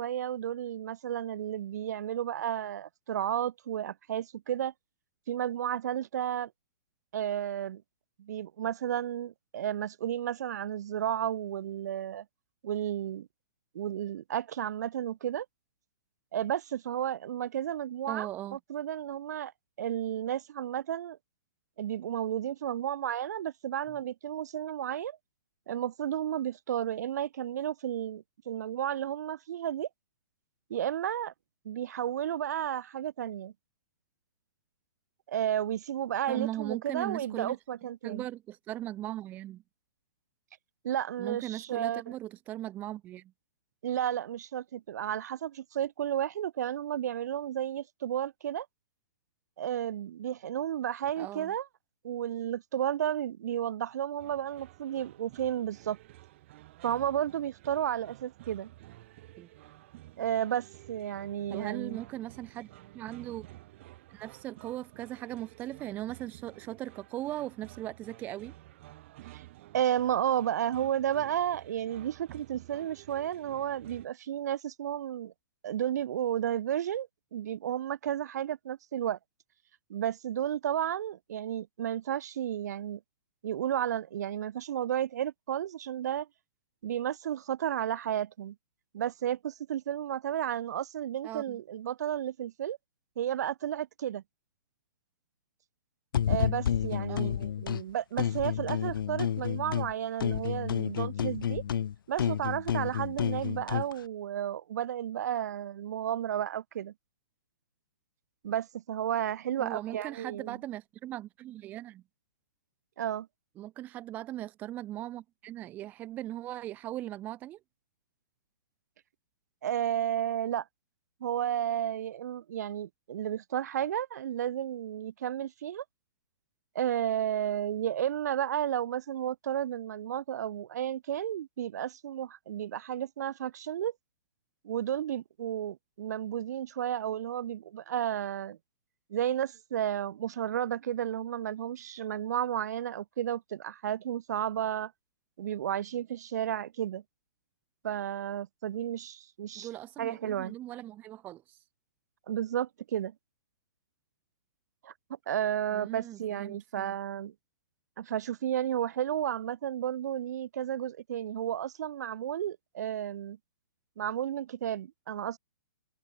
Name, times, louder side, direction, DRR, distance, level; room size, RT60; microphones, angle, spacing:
voice 1, 0.0-4.7 5.3-6.5 7.1-7.8 8.2-12.2 12.6-13.3 13.7-15.5 16.3-19.5 19.8-21.2 21.8-25.2 25.7-29.9 30.7-31.3 31.6-33.5 35.3-38.2 40.8-42.1 43.8-48.7 49.6-51.6 52.0-56.0 56.8-58.7 60.2-62.0 69.3-69.4 69.7-75.3 75.6-79.2 79.9-83.0 83.4-86.3 86.8-88.5 88.9-92.8 93.2-94.2 96.3-101.6 102.1-106.9 108.4-110.6 113.0-113.3 119.6-120.6 121.2-125.8 126.7-133.9 134.6-138.6 139.1-144.9 145.4-147.0 147.8-149.7 150.0-150.5 152.3-153.1 154.8-154.9 155.3-157.3 158.0-163.4 164.0-165.4, right 10 dB, 50° right, 0.8 m, -32 dB
voice 2, 18.1-18.6 36.3-37.6 38.0-39.6 41.2-43.3 51.2-51.5 59.4-59.5 61.5-62.7 62.9-63.4 64.1-68.5 91.2-91.6 97.1-97.4 109.6-112.0 113.6-117.6 149.5-151.6 155.7-157.0, right 14 dB, 15° right, 0.8 m, -39 dB
sound 1, 54.2-74.1, right 17 dB, 35° right, 5.0 m, -52 dB
sound 2, 96.1-97.8 98.2-99.9 100.2-103.9, left 9 dB, 75° left, 0.4 m, -30 dB
open air
hypercardioid pair, 165°, 11 cm